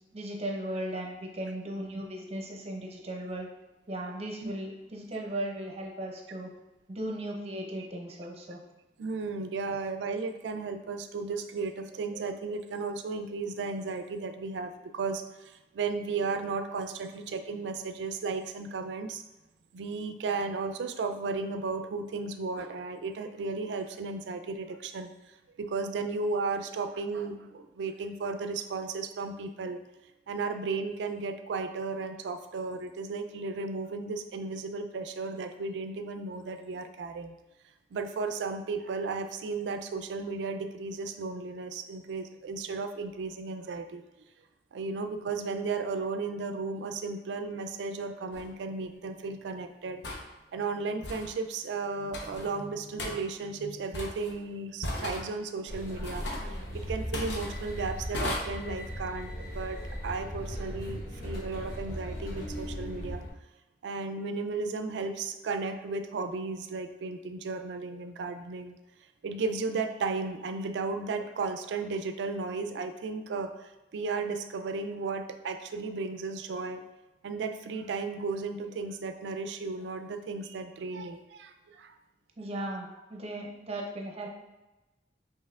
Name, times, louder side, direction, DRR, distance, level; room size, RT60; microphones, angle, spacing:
voice 1, 0.1-3.5 3.9-6.5 6.9-8.6 82.4-84.3, right 1 dB, 35° right, 1 dB, 0.6 m, -37 dB
voice 2, 9.0-19.2 19.7-25.1 25.6-29.8 30.3-37.4 37.9-44.0 44.7-50.0 50.5-63.2 63.8-68.8 69.2-76.8 77.2-81.9, right 4 dB, 80° right, 8 dB, 0.4 m, -34 dB
sound 1, 48.3-48.5 50.0-50.2 51.0-51.3 52.1-52.5 53.0-53.1 53.9-54.3 54.8-55.3 56.0-56.5 57.1-57.5 58.1-58.4, left 1 dB, 85° left, 0.8 m, -35 dB
sound 2, 55.7-63.3, equal, 55° left, 1.1 m, -38 dB
5.4 x 3.0 x 2.3 m, 1.1 s
head